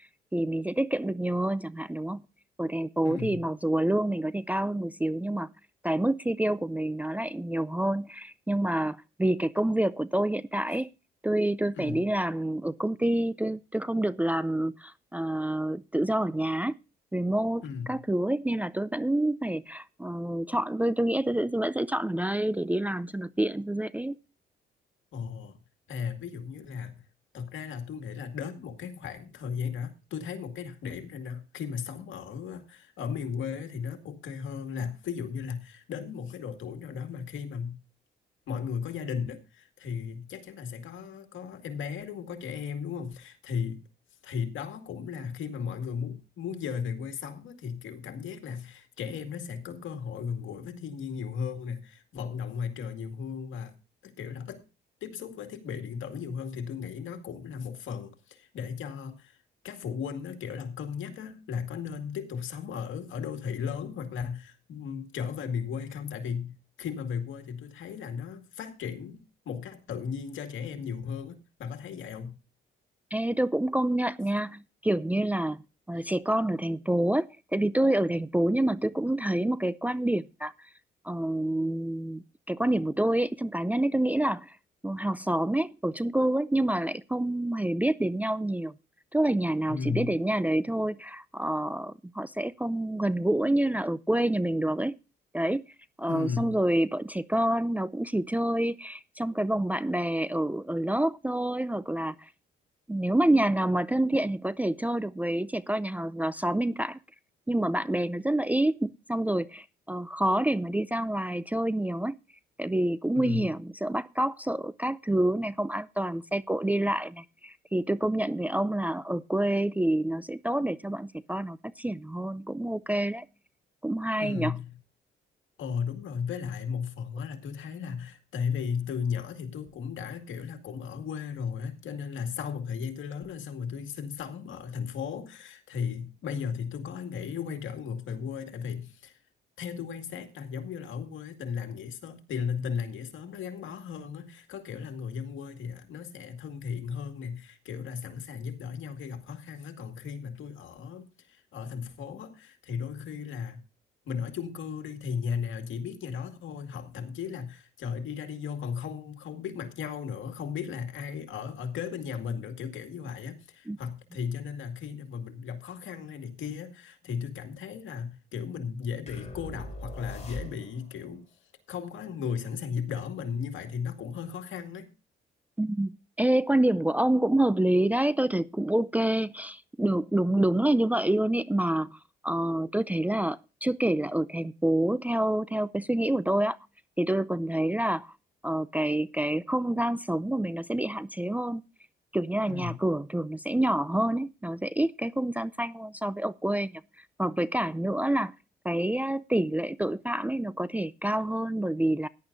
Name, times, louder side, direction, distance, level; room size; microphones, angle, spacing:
voice 1, 0.3-2.2 2.6-5.5 5.8-10.9 11.2-16.7 17.1-24.2 73.1-75.6 75.9-80.7 81.0-84.6 84.8-88.7 89.1-94.9 95.3-95.6 96.0-102.3 102.9-107.0 107.5-112.1 112.6-123.3 123.8-124.5 163.7-163.8 175.6-182.0 182.2-186.6 187.0-188.1 188.4-191.6 192.1-196.8 197.2-198.3 198.6-202.1, right 1 dB, 10° right, 0.5 m, -27 dB
voice 2, 3.0-3.4 11.8-12.0 17.6-18.0 25.1-25.6 25.9-27.0 27.3-37.8 38.5-43.8 44.2-53.8 54.0-54.6 55.0-59.4 59.6-72.4 76.0-76.1 89.7-90.1 96.1-96.6 113.1-113.5 124.2-124.7 125.6-139.2 139.6-153.6 154.1-171.3 171.7-174.9 192.5-192.8, left 7 dB, 75° left, 2.1 m, -36 dB
sound 1, 169.1-170.9, left 1 dB, 35° left, 3.9 m, -41 dB
17.0 x 10.5 x 2.6 m
cardioid pair, 90°, 20 cm